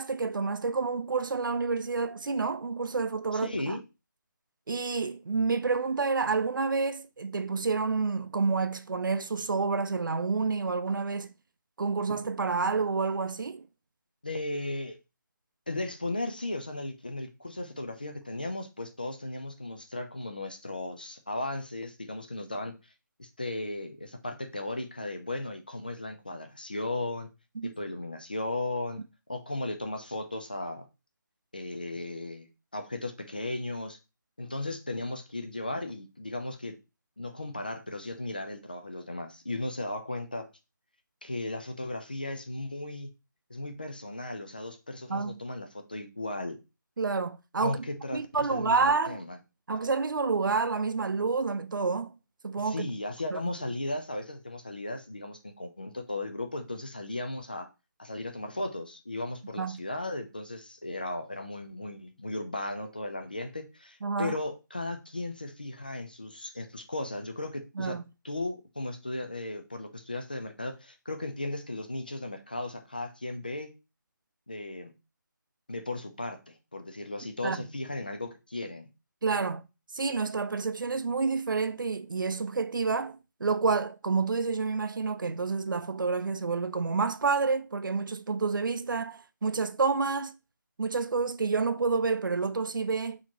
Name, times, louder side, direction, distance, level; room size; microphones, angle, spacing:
voice 1, 0.0-3.8 4.7-11.3 11.8-13.7 27.6-27.7 45.1-45.4 47.0-47.8 48.1-49.2 49.7-52.1 52.4-52.9 53.3-53.4 59.6-59.8 64.0-64.4 67.8-68.0 77.4-77.6 79.2-79.6 79.9-90.3 90.8-93.2, right 4 dB, 90° right, 0.5 m, -29 dB
voice 2, 3.3-3.8 14.2-15.0 15.7-22.8 23.2-27.3 27.6-29.0 29.3-30.9 31.5-34.0 34.4-36.8 37.2-40.5 41.2-43.1 43.5-46.6 47.6-49.4 52.6-57.7 58.0-68.0 68.2-73.7 74.5-74.9 75.7-78.9, left 2 dB, 25° left, 0.4 m, -36 dB
4.3 x 2.9 x 2.9 m
figure-of-eight pair, 180°, 10 cm